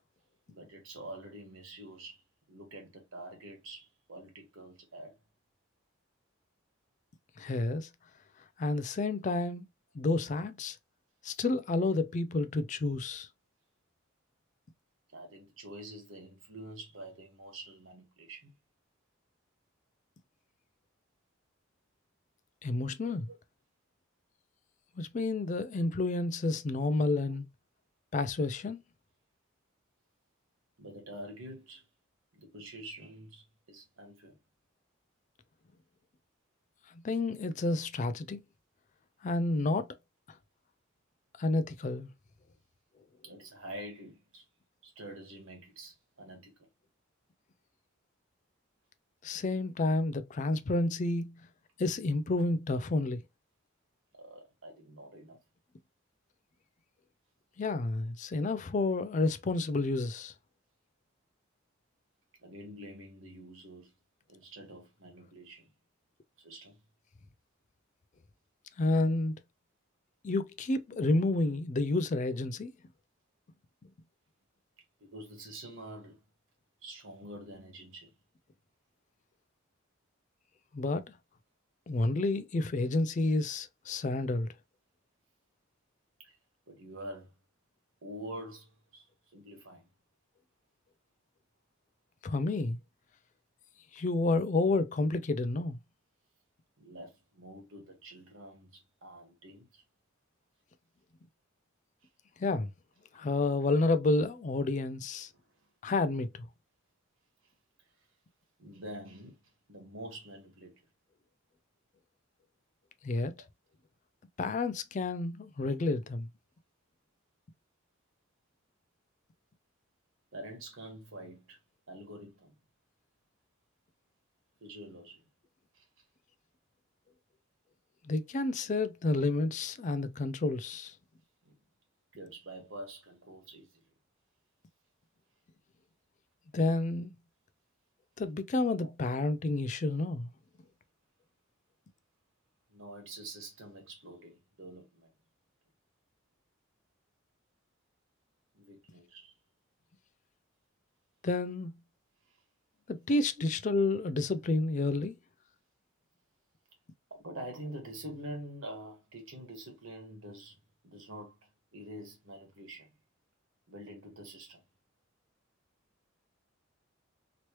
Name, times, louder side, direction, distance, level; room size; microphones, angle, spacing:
voice 1, 0.5-2.2 2.5-5.2 15.1-18.5 23.3-23.4 30.8-31.9 32.3-34.4 43.2-44.4 44.8-46.7 54.1-55.4 62.4-63.9 64.3-65.7 66.4-66.8 70.9-71.2 75.0-76.2 76.8-78.1 86.2-86.4 86.7-87.3 88.0-89.9 96.8-99.8 105.3-105.5 108.6-109.4 109.7-110.7 115.8-115.9 120.3-121.6 121.9-122.6 124.6-125.2 125.7-125.8 128.6-128.7 131.4-131.6 132.1-133.8 138.7-138.9 142.7-145.1 148.5-149.4 152.3-152.4 153.4-153.5 157.1-160.6 160.8-161.4 161.7-162.9 163.7-164.6, right 1 dB, 80° right, 1.3 m, -46 dB
voice 2, 7.4-7.9 8.6-9.6 9.9-10.8 11.2-13.3 22.6-23.3 25.0-27.5 28.1-28.8 37.0-38.4 39.2-39.9 41.4-42.1 49.2-51.3 51.8-53.2 57.6-60.3 68.8-69.3 70.2-72.7 80.7-81.0 81.9-84.5 92.2-92.8 93.9-95.8 102.4-102.7 103.1-105.3 105.8-106.4 113.0-113.3 114.4-116.3 128.1-130.9 136.5-137.1 138.2-140.3 151.2-151.7 152.9-155.2, left 2 dB, 35° left, 0.3 m, -30 dB
3.1 x 3.0 x 2.9 m
head